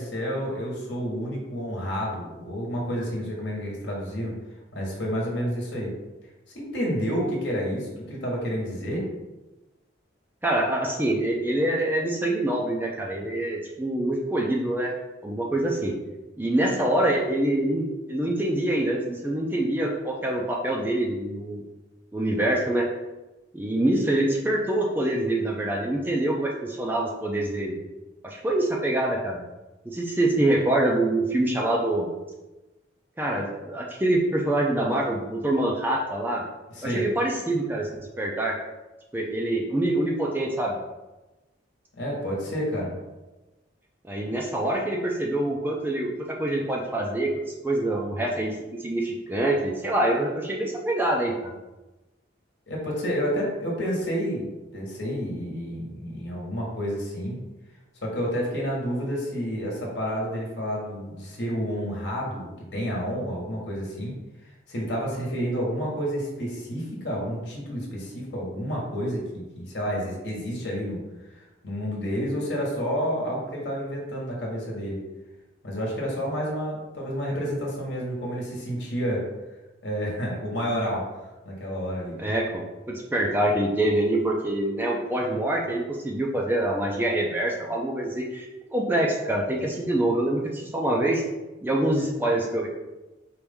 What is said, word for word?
céu, eu sou o único honrado, ou alguma coisa assim, não sei como é que eles traduziram, mas foi mais ou menos isso aí. Você entendeu o que que era isso? O que que ele estava querendo dizer? Cara, assim, e- ele é, é de sangue nobre, né, cara? Ele é tipo um escolhido, né? Alguma coisa assim. E nessa hora ele, ele não entendia ainda, antes disso, ele não entendia qual que era o papel dele no, no universo, né? E nisso ele despertou os poderes dele, na verdade. Ele entendeu como é que funcionavam os poderes dele. Acho que foi isso a pegada, cara. Não sei se você se recorda de um filme chamado. Cara, aquele personagem da Marvel, o doutor Manhattan lá. Eu achei meio Sei. parecido, cara, esse despertar. Tipo, ele uni- onipotente, sabe? É, pode ser, cara. Aí nessa hora que ele percebeu o quanto ele, quanta coisa ele pode fazer, quantas coisas, o resto é insignificante, sei lá, eu, eu achei bem essa pegada aí, pô. É, pode ser. Eu até eu pensei, pensei em, em alguma coisa assim. Só que eu até fiquei na dúvida se essa parada dele falar do- de ser o honrado, que tem a honra, alguma coisa assim, se ele estava se referindo a alguma coisa específica, algum título específico, alguma coisa que, que sei lá, exi- existe ali no, no mundo deles, ou se era só algo que ele estava inventando na cabeça dele. Mas eu acho que era só mais uma, talvez uma representação mesmo de como ele se sentia, é, o maioral naquela hora ali. É, com o despertar que ele teve ali, porque, né, o pós-morte, ele conseguiu fazer a magia reversa, alguma coisa assim. Complexo, cara, tem que assistir de novo. Eu lembro que eu assisti só uma vez, e alguns spoilers que eu vi.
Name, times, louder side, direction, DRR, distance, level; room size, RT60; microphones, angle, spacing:
voice 1, 0.0-4.3 4.7-5.9 6.5-9.0 36.7-37.1 42.0-43.0 52.7-54.4 54.7-57.4 58.0-64.2 64.7-71.0 71.3-75.0 75.6-79.3 79.8-82.2, equal, 65° left, -3 dB, 1.3 m, -30 dB
voice 2, 10.4-14.9 15.2-15.9 16.4-21.6 22.1-22.9 23.5-27.8 28.2-29.4 29.9-32.1 33.2-36.4 36.8-37.9 38.2-38.6 39.1-40.8 44.1-46.1 46.4-47.3 47.6-51.5 82.2-88.5 88.7-91.2 91.6-92.7, right 1 dB, 10° right, -1 dB, 0.4 m, -25 dB
4.5 x 2.6 x 3.5 m, 1.1 s
head